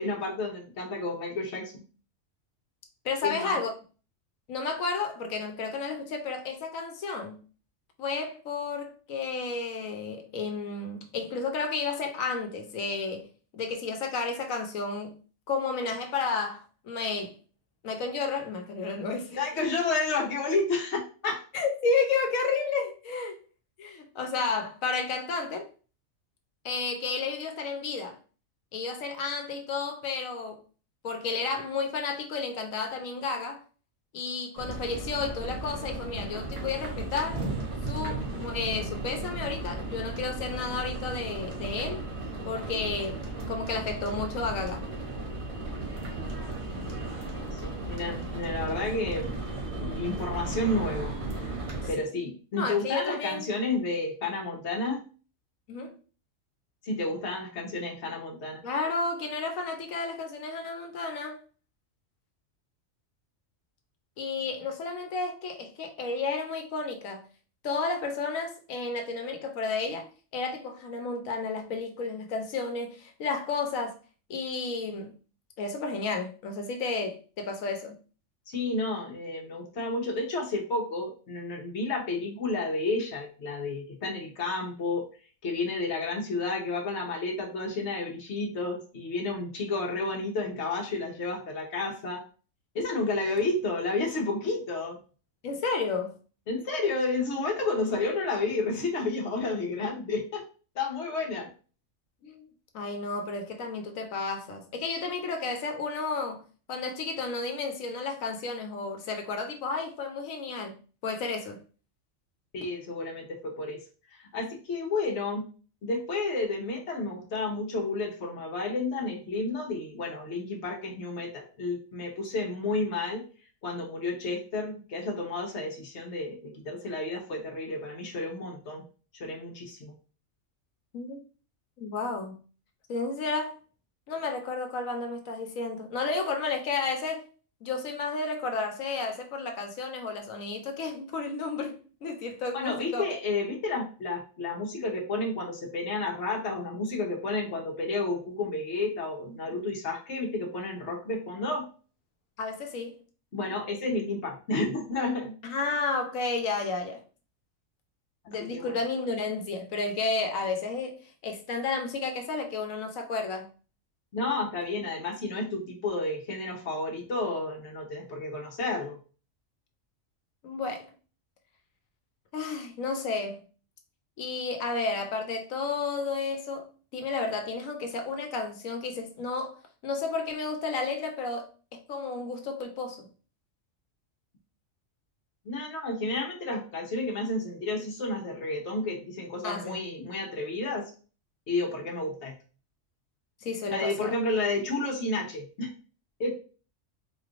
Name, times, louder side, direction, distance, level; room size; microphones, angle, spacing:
voice 1, 0.0-1.8 3.2-3.6 19.4-21.4 47.1-49.3 49.7-51.5 51.9-55.0 56.8-58.6 78.5-85.0 85.4-92.2 92.7-95.0 96.5-100.4 100.7-101.5 112.5-113.8 114.1-115.5 115.8-123.2 123.6-128.8 129.2-129.9 142.5-151.7 153.3-155.4 158.5-158.8 164.1-169.0 185.4-190.9 191.5-192.4 193.7-195.7 196.2-196.3, left 3 dB, 60° left, 1.2 m, -31 dB
voice 2, 3.0-3.7 4.5-7.4 8.0-13.3 13.5-15.2 15.5-17.4 17.8-19.4 21.5-23.4 23.8-25.7 26.6-28.2 28.7-30.6 31.0-33.6 34.1-37.4 37.8-42.0 42.4-44.9 52.6-53.5 55.7-55.9 58.6-61.4 64.2-67.3 67.6-74.0 74.3-75.1 75.6-78.0 95.4-96.1 102.2-102.4 102.7-106.4 106.7-110.8 111.0-111.6 130.9-131.2 131.8-132.4 132.9-133.6 134.1-137.2 137.6-143.0 152.4-153.0 155.4-157.0 158.3-163.5 170.4-170.9 172.3-173.4 174.2-181.5 181.7-183.1 189.4-189.8 193.4-194.1, left 4 dB, 85° left, 1.2 m, -32 dB
sound 1, 34.6-51.9, right 2 dB, 30° right, 0.7 m, -35 dB
4.3 x 3.2 x 2.5 m
omnidirectional pair, 1.3 m